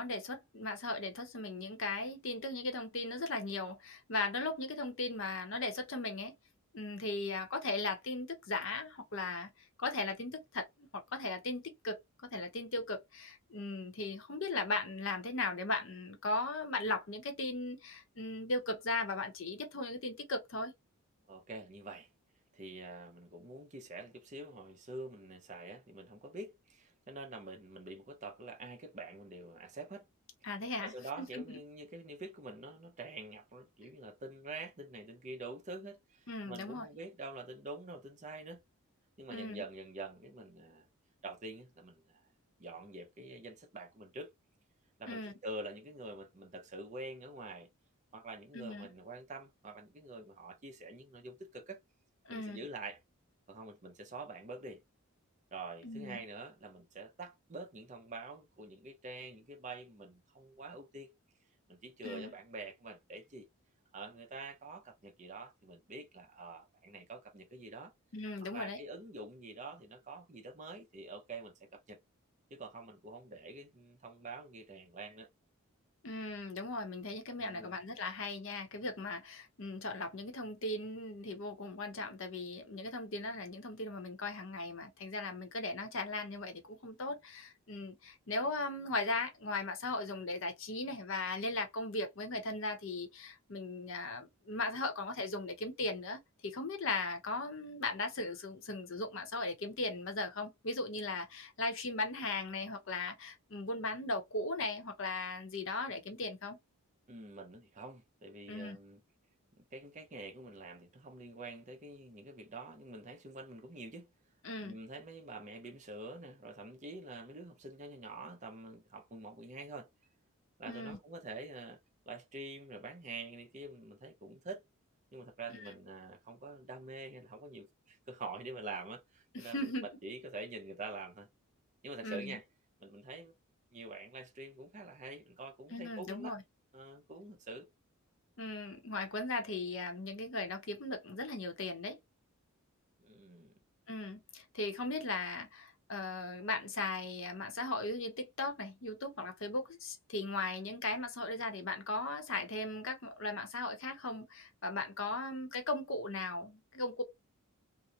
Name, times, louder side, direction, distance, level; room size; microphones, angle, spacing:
voice 1, 0.0-6.3 6.7-9.5 9.8-12.0 12.2-20.7 30.4-31.6 36.3-36.9 39.3-39.6 45.1-45.3 48.5-48.9 52.3-52.6 55.8-56.2 62.0-62.3 68.1-68.8 76.0-106.6 108.5-108.8 114.4-114.8 120.7-121.0 129.3-129.9 132.0-132.4 135.7-136.4 138.4-142.0 143.9-157.0, left 2 dB, 60° left, 0.7 m, -38 dB
voice 2, 21.3-22.1 22.5-30.1 30.8-38.6 39.2-40.9 41.2-42.2 42.6-44.3 45.0-47.7 48.1-51.8 52.3-53.0 53.5-54.8 55.5-61.1 61.7-63.5 63.9-67.9 68.4-72.0 72.5-75.3 77.4-77.7 107.1-109.0 109.6-114.1 114.6-119.9 120.6-121.8 122.1-124.6 125.1-131.3 131.8-132.4 132.8-133.3 133.7-136.4 136.7-137.7 143.0-143.5, right 2 dB, 30° right, 0.5 m, -47 dB
2.8 x 2.0 x 2.3 m
head